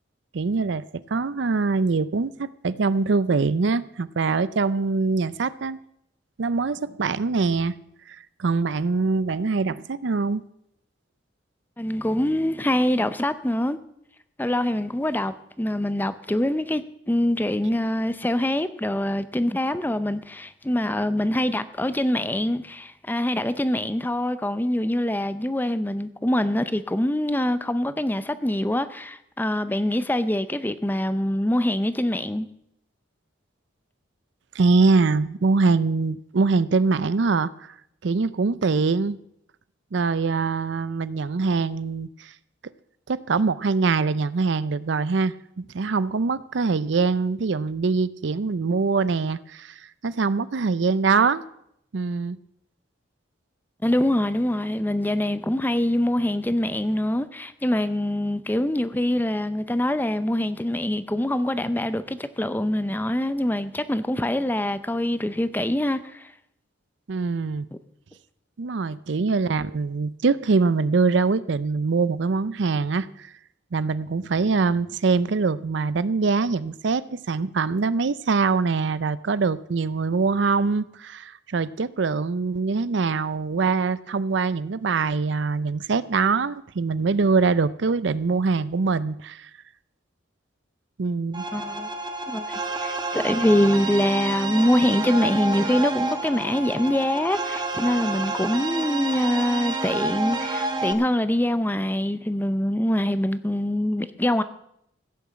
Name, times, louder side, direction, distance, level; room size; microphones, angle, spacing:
voice 1, 0.3-5.8 6.4-7.7 8.1-10.4 34.5-37.7 38.0-39.2 39.9-42.3 43.1-49.7 50.0-51.4 51.9-52.4 67.1-67.7 68.6-73.3 73.7-89.5 91.0-91.4, right 4 dB, 65° right, 0.5 m, -23 dB
voice 2, 11.8-13.8 14.4-32.5 53.8-66.3 91.5-91.9 92.3-104.4, left 1 dB, 10° left, 0.5 m, -24 dB
sound 1, 91.3-100.9, right 2 dB, 20° right, 1.2 m, -29 dB
16.0 x 6.9 x 7.5 m
head